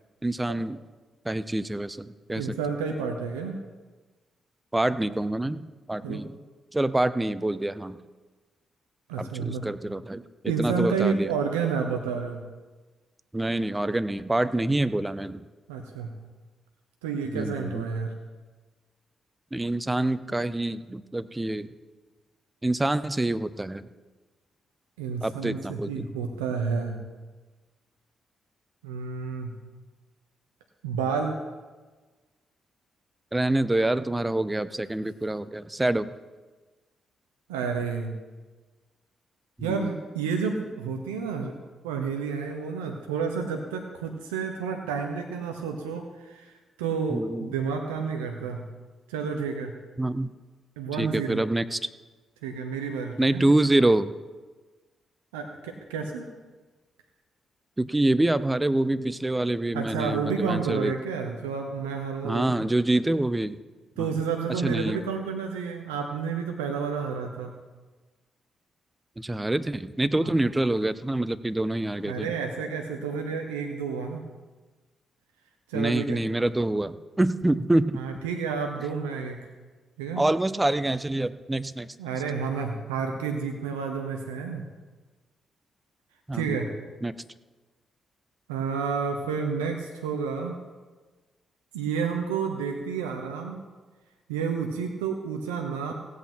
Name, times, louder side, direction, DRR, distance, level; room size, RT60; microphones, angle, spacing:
voice 1, 0.2-0.8 1.2-2.6 4.7-5.6 5.9-6.4 6.7-8.0 9.2-11.3 13.3-15.4 17.3-17.9 19.5-21.7 22.6-23.8 25.2-26.1 33.3-36.1 39.6-39.9 47.1-47.5 50.0-50.3 50.9-51.8 53.2-54.1 57.8-60.9 62.2-63.6 64.0-64.2 64.6-65.0 69.2-72.3 75.7-78.0 80.2-81.9 86.3-86.6 87.0-87.2, right 1 dB, 15° right, 14 dB, 0.7 m, -26 dB
voice 2, 2.3-3.6 6.0-6.2 9.1-9.6 10.4-12.4 15.7-16.1 17.0-18.1 25.0-27.0 28.8-29.5 30.8-31.4 37.5-38.1 39.6-41.5 41.8-48.6 49.1-49.7 50.8-51.4 52.4-53.4 55.3-56.2 59.7-62.5 64.0-67.5 70.2-70.3 72.0-74.2 75.7-76.2 78.0-79.4 80.0-80.2 82.0-84.6 86.3-86.7 88.5-90.5 91.7-93.6 94.3-95.9, right 5 dB, 90° right, 3 dB, 0.9 m, -30 dB
16.5 x 8.4 x 4.5 m, 1.3 s
hypercardioid pair, 40°, 0 cm